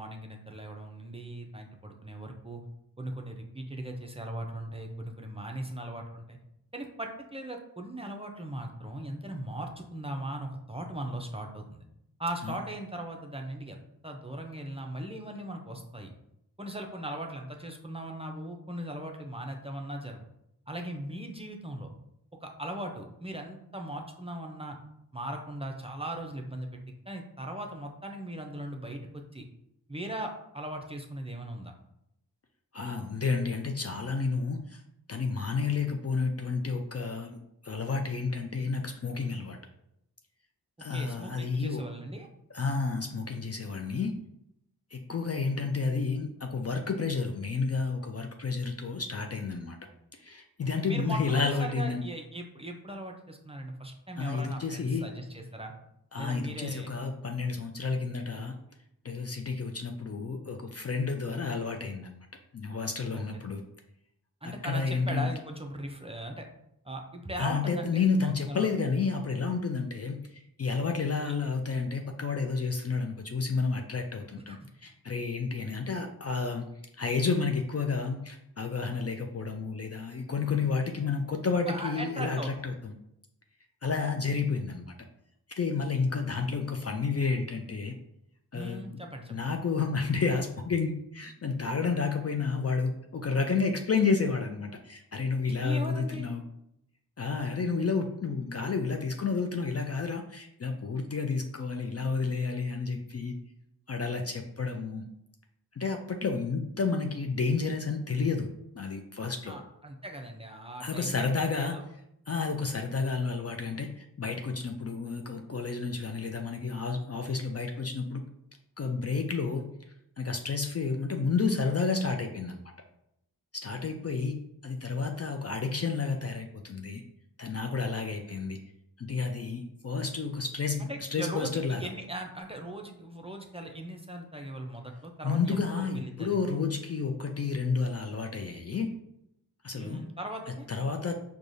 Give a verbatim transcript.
Morning నిద్ర లేవడం నుండి నైట్ పడుకునే వరకు కొన్ని కొన్ని రిపీటెడ్‌గా చేసే అలవాట్లుంటాయి. కొన్ని కొన్ని మానేసిన అలవాట్లుంటాయి. కానీ పర్టిక్యులర్‌గా కొన్ని అలవాట్లు మాత్రం ఎంతైనా మార్చుకుందామా అని ఒక థాట్ మనలో స్టార్ట్ అవుతుంది. ఆ హ్మ్. స్టార్ట్ అయిన తర్వాత దాని నుండి ఎంత దూరంగా ఎళ్ళినా మళ్ళీ ఇవన్నీ మనకొస్తాయి. కొన్నిసార్లు కొన్ని అలవాట్లు ఎంత చేసుకుందామన్నా అవ్వవు. కొన్ని అలవాట్లు మానేద్దామన్నా జరగవు. అలాగే మీ జీవితంలో ఒక అలవాటు మీరెంత మార్చుకుందామన్నా మారకుండా చాలా రోజులు ఇబ్బంది పెట్టి, కానీ తర్వాత మొత్తానికి మీరు అందులో నుండి బయటకొచ్చి వేరే అలవాటు చేసుకునేది ఏమైనా ఉందా? ఆ! ఉంది అండి. అంటే చాలా నేను దాన్ని మానేయలేకపోయినటువంటి ఒక అలవాటు ఏంటంటే నాకు స్మోకింగ్ అలవాటు. ఓకే. ఆహ్, అది స్మోకింగ్ ఒ చేసేవాళ్ళండి? ఆ! స్మోకింగ్ చేసేవాడిని. ఎక్కువగా ఏంటంటే అది నాకు వర్క్ ప్రెషర్ మెయిన్‌గా ఒక వర్క్ ప్రెషర్‌తో స్టార్ట్ అయిందనమాట. ఇది అంటే మీరు ముందు ఎలా మొట్టమొదటిసారిగా అలవాటయిందంటే ఎ ఎప్ ఎప్పుడు అలవాటు చేసుకున్నారండి? ఫస్ట్ టైమ్ ఆ! ఎవరైనా ఇదొచ్చేసి ఫ్రెండ్స్ సజెస్ట్ చేసారా? ఆ! లేదా మీరే ఇదొచ్చేసి ఒక పన్నెండు సంవత్సరాల కిందట ఏదో సిటీకి వచ్చినప్పుడు ఒక ఫ్రెండ్ ద్వారా అలవాటయిందనమాట. హాస్టల్‌లో ఓకే. ఉన్నప్పుడు. అంటే అక్కడ తను చెప్పాడా? ఏంటంటే ఇది కొంచెం రిఫ్ అంటే ఆహ్, ఇప్పుడు ఆ! ఎలా అంటే ఉంటుందంటే నేను తను స్మోకింగ్ చెప్పలేదు అలవాటు గానీ, అప్పుడెలా ఉంటుందంటే, ఈ అలవాట్లు ఎలా ఓకే. అలా అవుతాయంటే, పక్కవాడు ఏదో చేస్తున్నాడనుకో, చూసి మనం అట్రాక్ట్ అవుతుంటాం. అరే! ఏంటి అని. అంటే ఆహ్, ఆ ఏజ్‌లో మనకెక్కువగా అవగాహన లేకపోవడము, లేదా ఈ కొన్ని కొన్ని వాటికి మనం కొత్త ఎక్కువ వాటికి అ ఎలా అట్రాక్ట్ అట్రాక్ట్ అవుతాం. అవుతాం. అలా జరిగిపోయిందనమాట. అయితే మళ్ళా ఇంకా దాంట్లో ఇంకా ఫన్నీ వే ఏంటంటే, ఆహ్, హ్మ్. చెప్పండి. చెప్పండి. నాకు అంటే ఆ స్మోకింగ్ నాకు తాగడం రాకపోయినా, వాడు ఒక రకంగా ఎక్స్‌ప్లెయిన్ చేసేవాడనమాట. "అరే! నువ్విలా ఏమోనండి? కుదుతుతున్నావు." ఆ! "అరే! నువ్వు ఇలా నువ్వు గాలి ఇలా తీసుకొని వదులుతున్నావు. ఇలా కాదురా! ఇలా పూర్తిగా తీసుకోవాలి. ఇలా వదిలేయాలి" అని చెప్పి వాడలా చెప్పడము. అంటే అప్పట్లో ఇంత మనకి డేంజరస్ అని తెలియదు. అది ఫస్ట్‌లో. ఆ! అంతే కదండీ. ఆ అదొక టైంలో ఏంటంటే సరదాగా ఏదో ఆ! అదొక సరదాగా అల అలవాటు. అంటే బయటకొచ్చినప్పుడు కొ కాలేజీ నుంచి గాని, లేదా మనకి ఆస్ ఆఫీస్‌లో బయటకొచ్చినప్పుడు ఒక బ్రేక్‌లో మనకు ఆ స్ట్రెస్ ఫీ అంటే ముందు సరదాగా స్టార్ట్ అయిపోయిందనమాట. స్టార్ట్ అయిపోయి అది తర్వాత ఒక అడిక్షన్ లాగా తయారైపోతుంది. త నాకు కూడా అలాగే అయిపోయింది. అంటే అది ఫస్ట్ ఒక స్ట్రెస్ అంటే స్ట్రెస్ బస్టర్ రోజుకి లాగా. ఎన్ని ఆహ్, అంటే రోజుకి రోజుకి అలా ఎన్ని సార్లు తాగేవాళ్ళు మొదట్లో? తర్వాత ముందుగా ఎంతవరకు ఎప్పుడో వెళ్ళిందది? రోజుకి ఒకటి, రెండు అలా అలవాటయ్యాయి. అసలు. హుహు. ఆ తర్వాతండి? తర్వాత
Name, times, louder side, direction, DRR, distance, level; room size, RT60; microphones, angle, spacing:
voice 1, 0.0-2.6 3.0-6.4 6.7-11.9 12.2-13.8 14.0-16.1 16.6-20.2 20.7-21.9 22.4-24.8 25.1-26.8 27.1-29.4 29.9-31.7 40.8-42.3 50.6-55.7 56.2-56.9 63.1-63.2 64.4-66.4 66.8-68.7 71.2-71.3 74.5-74.7 81.7-82.6 88.5-89.4 95.6-96.3 109.5-111.8 130.8-136.3 139.7-140.7, right 1 dB, 15° right, 2 dB, 0.5 m, -39 dB
voice 2, 32.7-34.8 35.1-37.3 37.6-39.6 40.8-41.8 42.5-44.1 44.9-49.8 50.1-52.0 54.2-55.0 56.1-58.6 59.0-62.3 62.5-63.6 64.4-65.3 67.4-76.7 77.0-82.9 83.8-84.9 85.6-87.9 88.5-88.8 89.3-96.4 97.2-103.4 103.9-105.0 105.7-108.5 108.7-109.6 110.8-111.7 112.3-118.2 118.8-119.7 120.2-122.6 123.5-127.0 127.4-128.6 129.0-131.8 135.2-138.9 139.6-140.0 140.7-141.1, left 4 dB, 40° left, 4 dB, 0.4 m, -31 dB
4.7 x 2.3 x 2.6 m, 0.78 s
cardioid pair, 40°, 41 cm